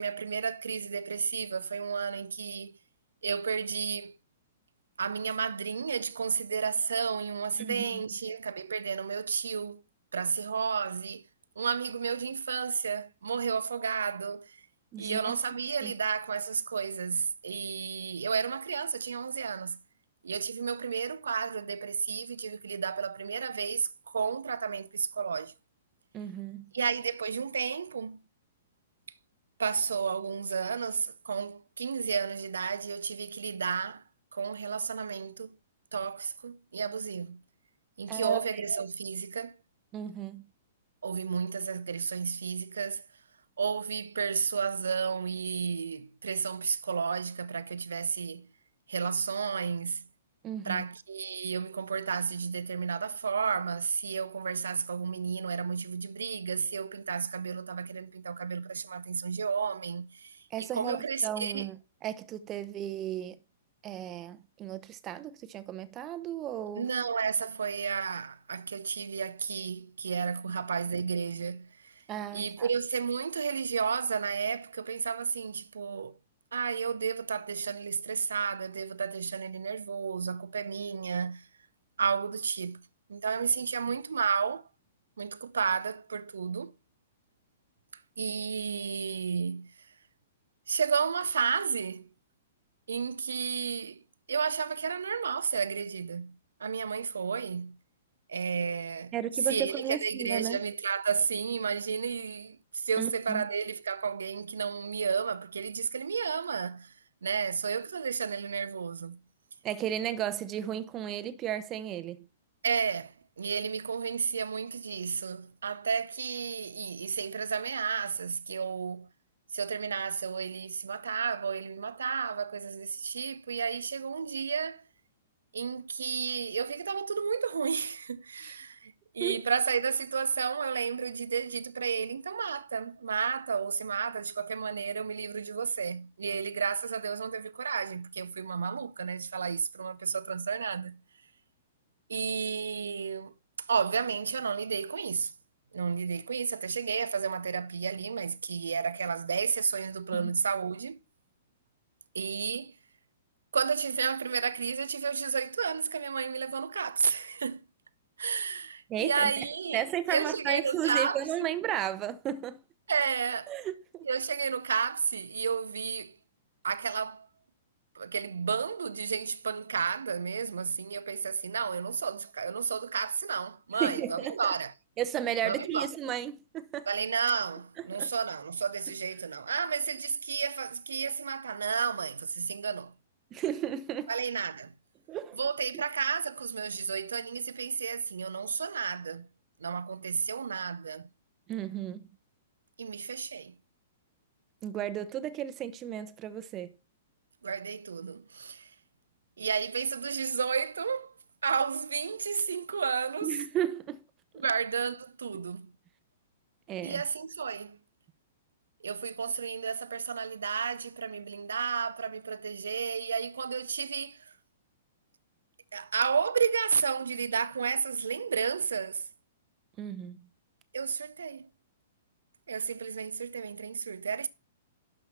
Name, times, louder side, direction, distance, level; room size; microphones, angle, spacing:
voice 1, 0.0-2.8 3.2-4.2 5.0-9.8 10.1-11.2 11.6-14.6 15.0-19.8 20.2-25.5 26.7-28.2 29.6-34.0 34.3-35.6 35.9-37.4 38.0-39.5 41.0-43.0 43.6-48.5 48.9-50.1 50.6-61.7 66.8-72.0 72.3-76.1 76.5-81.5 82.0-82.8 83.1-84.7 85.2-86.7 88.2-89.7 90.7-92.1 92.9-94.0 94.3-97.8 98.3-99.1 99.5-106.9 107.2-109.2 112.6-119.1 119.5-124.9 125.5-141.0 142.1-145.3 145.7-151.0 152.1-152.7 153.5-157.6 158.2-159.8 160.1-161.5 162.9-163.6 164.0-166.2 166.6-167.3 167.9-174.7 175.4-175.9 176.9-182.9 184.1-184.7 185.3-189.3 189.6-191.1 192.8-193.6 197.4-198.7 199.4-201.1 201.4-203.4 204.4-205.7 206.8-207.8 208.8-214.3 215.7-219.1 220.7-221.5 222.5-224.3, right 6 dB, 70° right, 0.6 m, -32 dB
voice 2, 7.6-8.0 14.9-15.3 15.8-15.9 26.1-26.7 38.1-38.6 39.9-40.5 50.4-50.9 60.5-63.4 63.8-66.9 72.1-72.7 99.1-100.6 103.0-103.4 109.6-112.3 128.4-128.5 129.2-129.4 150.2-150.3 158.9-159.3 159.7-162.6 163.5-164.0 173.8-174.5 175.0-176.9 178.0-178.1 183.3-184.1 185.1-185.4 191.5-192.0 194.6-196.7 203.2-204.0 206.7-207.0 219.8-220.3, right 11 dB, 25° right, 0.9 m, -34 dB
11.5 x 5.8 x 4.4 m
figure-of-eight pair, 110°, 0 cm